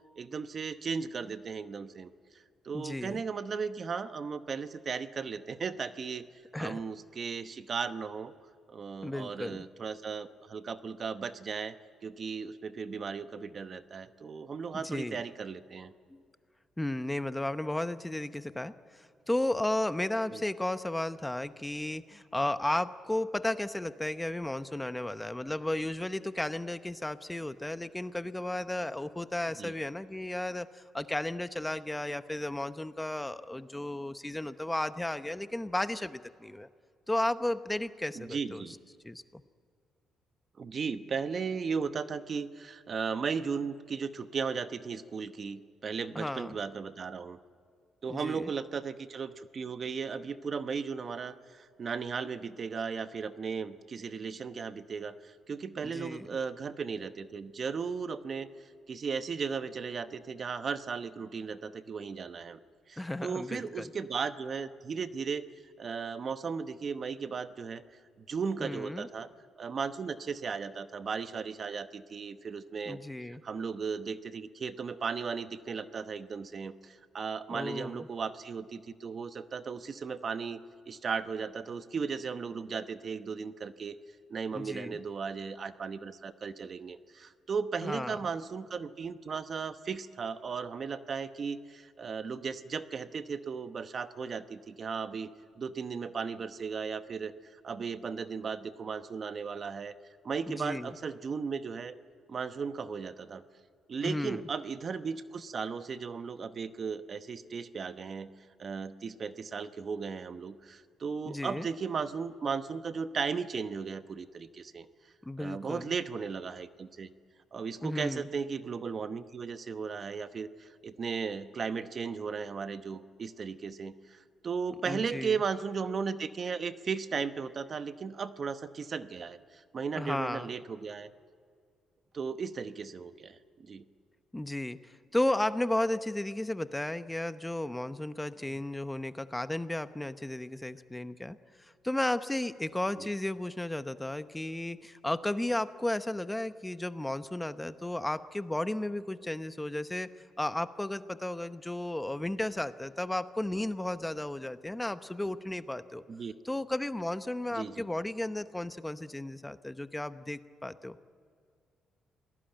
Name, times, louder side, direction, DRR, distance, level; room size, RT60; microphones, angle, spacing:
voice 1, 0.2-2.1 2.6-6.2 6.6-8.3 8.7-11.8 12.0-15.9 20.3-20.4 29.6-29.7 38.1-38.8 40.6-47.4 48.0-58.5 58.9-62.6 62.9-65.4 65.8-67.8 68.3-69.3 69.6-73.0 73.4-84.0 84.3-95.3 95.6-97.3 97.6-99.9 100.2-101.9 102.3-103.4 103.9-108.3 108.6-114.9 115.4-117.1 117.5-131.1 132.1-133.8 143.0-143.1 156.1-156.3 157.5-157.9, right 5 dB, 45° right, 11 dB, 0.9 m, -36 dB
voice 2, 2.7-3.2 6.5-6.8 9.0-9.6 14.7-15.2 16.1-16.2 16.8-36.7 37.1-38.7 39.0-39.4 46.1-46.6 48.1-48.5 55.8-56.3 63.0-63.9 68.6-69.1 72.9-73.4 77.5-78.1 84.5-85.0 87.8-88.2 100.5-100.9 104.0-104.4 111.3-111.7 115.3-115.9 117.8-118.3 124.8-125.4 130.0-130.5 134.3-150.1 150.4-156.0 156.4-161.0, left 1 dB, 10° left, 11 dB, 0.8 m, -34 dB
27.5 x 18.5 x 9.0 m, 2.1 s
cardioid pair, 90°, 0 cm